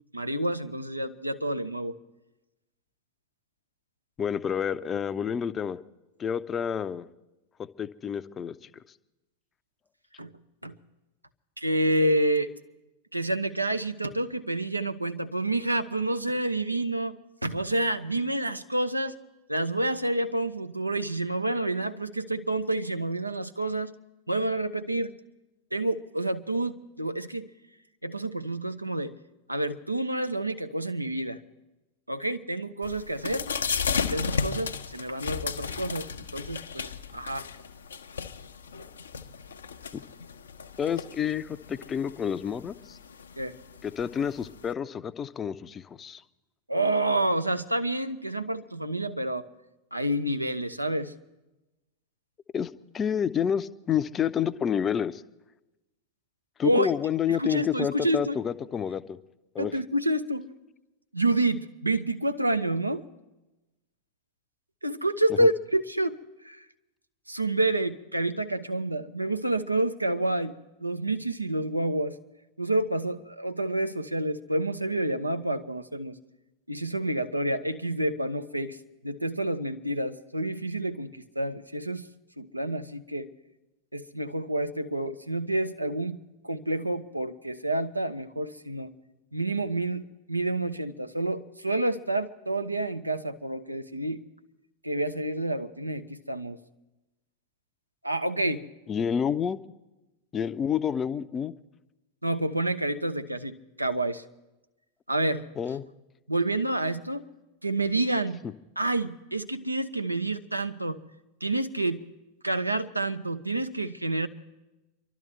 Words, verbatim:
marihuas, entonces ya, ya todo le muevo. Bueno, pero a ver, eh, volviendo al tema, ¿qué otra hot take tienes con las chicas? Que, que sean de que, ay, si te lo tengo que pedir ya no cuenta. Pues, mija, pues no sé, divino. O sea, dime las cosas, las voy a hacer ya para un futuro. Y si se me van a olvidar, pues que estoy tonto y se me olvidan las cosas, vuelvo a repetir. Tengo, o sea, tú, es que he pasado por muchas cosas como de, a ver, tú no eres la única cosa en mi vida. Ok, tengo cosas que hacer, y esas cosas se me van a dar otras cosas. Entonces, pues, ajá. ¿Sabes qué hijo te tengo con las morras? ¿Qué? Que traten a sus perros o gatos como sus hijos. Oh, o sea, está bien que sean parte de tu familia, pero hay niveles, ¿sabes? Es que ya no es ni siquiera tanto por niveles. Tú oh, como buen dueño tienes esto, que saber tratar esto. a tu gato como gato. A ver. Escucha esto. Judith, veinticuatro años, ¿no? Escucha esta Ajá. descripción. Tsundere, carita cachonda. Me gustan las cosas kawaii, los michis y los guaguas. No solo pasar otras redes sociales. Podemos hacer videollamada para conocernos. Y si es obligatoria, equis de pa, no fakes. Detesto las mentiras. Soy difícil de conquistar. Si eso es su plan, así que es mejor jugar este juego. Si no tienes algún complejo porque sea alta, mejor si no. Mínimo mil, mide un ochenta. Solo suelo estar todo el día en casa, por lo que decidí que voy a salir de la rutina y aquí estamos. Ah, ok. ¿Y el U? ¿Y el U W U? No, pues pone caritas de que así, kawaiis. A ver, ¿Oh? volviendo a esto, que me digan, ay, es que tienes que medir tanto, tienes que cargar tanto, tienes que generar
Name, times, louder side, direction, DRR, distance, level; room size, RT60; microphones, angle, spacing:
voice 1, 0.1-2.0 10.2-10.3 10.6-10.7 11.6-12.5 13.1-19.2 19.5-23.9 24.3-25.2 25.7-27.5 28.0-29.2 29.5-31.4 32.1-33.5 33.9-37.5 43.4-43.6 46.7-49.5 49.9-51.1 56.6-56.9 57.3-58.4 59.6-60.5 61.1-63.1 64.8-66.2 66.4-66.6 67.3-72.1 72.6-76.2 76.7-78.8 79.0-82.1 82.4-83.3 83.9-86.2 86.4-89.0 89.3-94.2 94.8-96.6 98.0-98.7 102.2-104.2 105.1-105.5 106.3-107.2 107.6-108.4 108.8-111.0 111.4-112.0 112.4-114.3, right 1 dB, 85° right, 9 dB, 0.6 m, -28 dB
voice 2, 4.2-5.8 6.2-7.1 7.6-8.8 39.9-40.0 40.8-43.0 43.8-46.2 52.5-55.2 56.6-59.2 59.5-59.8 65.4-65.5 98.9-99.6 100.3-101.5 105.6-105.9, left 8 dB, 25° left, 13 dB, 0.5 m, -29 dB
sound 1, 32.8-44.7, left 6 dB, 70° left, 0.6 m, -35 dB
29.0 x 12.0 x 3.2 m, 1.0 s
figure-of-eight pair, 90°, 0 cm